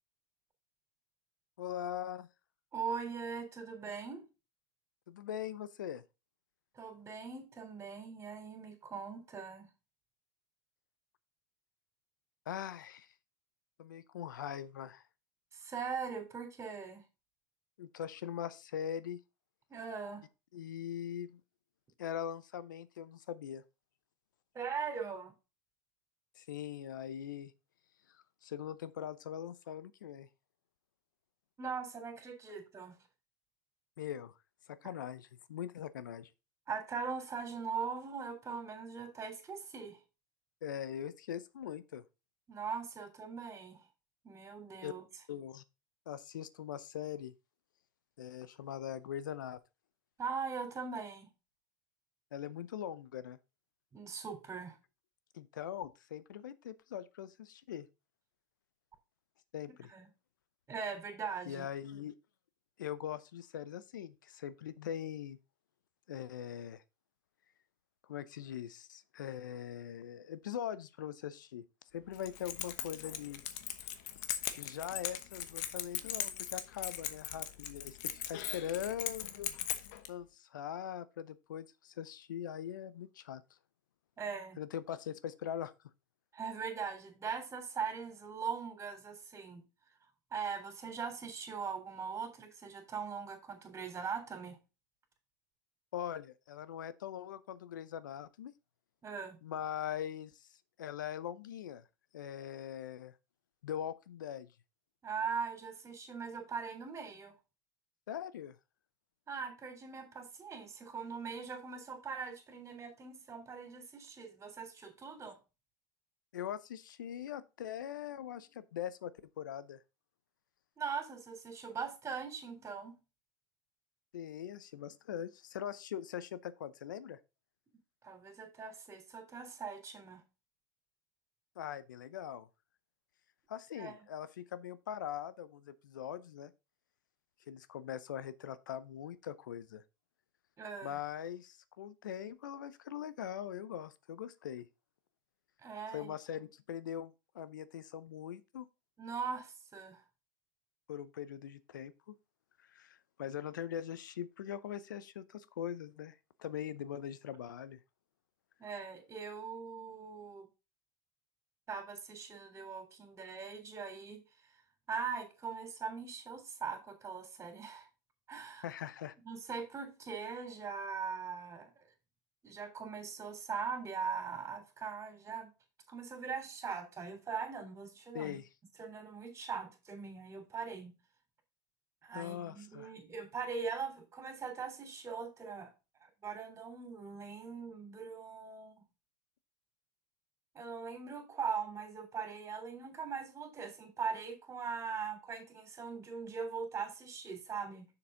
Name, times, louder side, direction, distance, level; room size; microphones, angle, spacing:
voice 1, 1.6-2.3 5.1-6.0 12.5-13.1 13.8-15.0 17.8-19.2 20.5-21.4 22.0-23.6 26.4-27.5 28.4-30.3 34.0-34.3 34.7-36.3 40.6-42.0 44.8-44.9 45.3-45.6 46.1-47.3 48.2-49.6 52.3-53.4 55.3-57.9 59.5-59.9 61.5-62.1 62.8-65.4 66.1-66.8 68.1-71.6 71.9-73.4 74.6-79.5 80.1-83.4 84.6-85.7 95.9-98.5 99.4-100.5 100.8-101.8 102.1-103.1 103.6-104.5 108.1-108.6 116.3-119.8 124.1-127.2 131.6-132.5 133.5-136.5 137.5-139.8 140.8-144.7 145.9-148.7 150.9-152.1 152.7-157.8 168.6-169.1 178.1-178.5 182.1-182.9, left 10 dB, 85° left, 0.6 m, -41 dB
voice 2, 2.7-4.2 6.7-9.7 15.5-17.0 19.7-20.2 24.5-25.3 31.6-33.0 36.7-40.0 42.5-43.8 44.2-45.0 50.2-51.3 53.9-54.8 59.9-60.1 60.7-61.7 84.2-84.6 86.3-89.6 90.3-94.6 99.0-99.4 105.0-107.3 109.3-115.4 120.8-123.0 128.0-130.2 133.8-134.0 140.6-141.0 145.6-146.1 149.0-150.0 158.6-160.5 161.7-164.5 164.9-167.9 168.3-168.6 169.2-171.9 172.4-175.5 175.9-178.4 178.8-180.9 182.0-185.7 186.0-188.7 190.5-197.9, right 5 dB, 30° right, 3.5 m, -41 dB
Keys jangling, 72.2-80.1, left 12 dB, 70° left, 1.1 m, -40 dB
6.9 x 6.8 x 3.8 m
hypercardioid pair, 90°, 10 cm